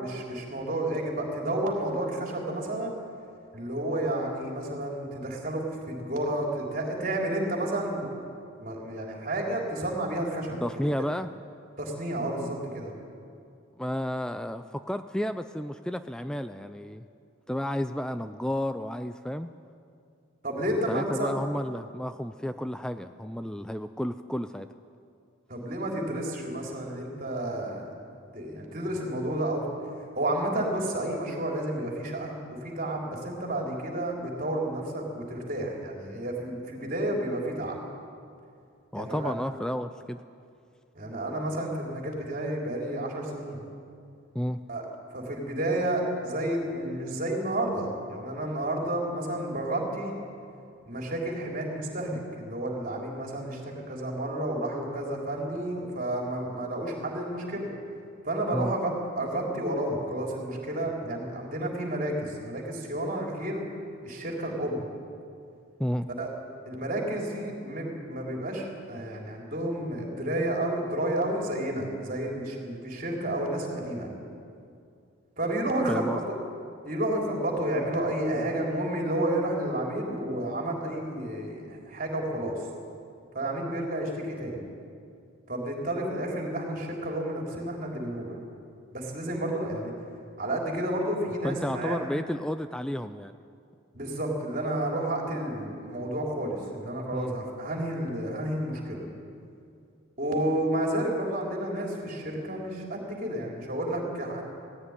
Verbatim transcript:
مش مش موضوع يجب تدور موضوع الخشب ده مثلا اللي هو يعني مثلا تدخله في تجاره، تعمل انت مثلا يعني حاجه تصنع بيها الخشب، تصنيع بقى، تصنيع اه بالظبط كده. ما فكرت فيها بس المشكله في العماله، يعني انت بقى عايز بقى نجار وعايز فاهم. طب ليه انت ساعتها بقى هم اللي معاهم فيها كل حاجه، هم اللي هيبقوا الكل في الكل ساعتها. طب ليه ما تدرسش مثلا انت يعني تدرس الموضوع ده؟ هو عامة بص اي مشروع لازم يبقى فيه شقة وفيه تعب، بس انت بعد كده بتطور من نفسك وترتاح، يعني هي في البداية بيبقى فيه تعب. هو يعني طبعا اه في الاول كده. يعني انا مثلا في المجال بتاعي بقالي عشر سنين. امم ففي البداية زي مش زي النهارده، يعني انا النهارده مثلا بغطي مشاكل حماية المستهلك، اللي هو العميل مثلا اشتكى كذا مرة وراح له كذا فني فما لقوش حل المشكلة، فانا بروح اغطي وراه خلاص المشكله. يعني عندنا في مراكز مراكز صيانه غير الشركه الام. فالمراكز دي ما بيبقاش يعني عندهم درايه او درايه او زينا زي في الشركه او الناس القديمه، فبيروحوا يخبطوا يروحوا يخبطوا يعملوا اي حاجه، المهم اللي هو يروح للعميل وعمل اي حاجه وخلاص، فالعميل بيرجع يشتكي تاني، فبنضطر في الاخر ان احنا الشركه الام نفسنا احنا اللي بنقول. بس لازم برضه يعني على قد كده برضه في ناس فانت يعتبر بقيت الاوديت عليهم يعني. بالظبط، اللي انا اروح اقتل الموضوع خالص، اللي انا خلاص هنهي هنهي المشكله. ومع ذلك برضه عندنا ناس في الشركه مش قد كده، يعني مش هقول لك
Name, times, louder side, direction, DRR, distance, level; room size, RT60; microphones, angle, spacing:
voice 1, 0.0-2.9 3.5-8.1 8.6-10.9 11.8-12.9 20.4-21.3 25.5-27.9 28.3-29.7 30.2-37.7 39.0-39.3 41.0-43.6 44.7-44.8 45.1-50.2 50.9-57.7 58.2-63.7 64.0-64.9 66.2-66.3 66.7-74.1 75.4-76.4 76.8-82.6 83.3-84.6 85.5-88.4 88.9-89.9 90.4-92.1 93.9-99.1 100.2-104.4, right 1 dB, 45° right, -1 dB, 4.0 m, -31 dB
voice 2, 10.6-11.3 13.8-17.0 17.5-19.5 20.7-24.7 38.9-40.2 44.3-44.6 58.5-58.7 65.8-66.1 75.9-76.2 91.4-93.4 97.1-97.3, equal, 5° left, 10 dB, 0.4 m, -32 dB
17.0 x 16.0 x 9.8 m, 2.4 s
head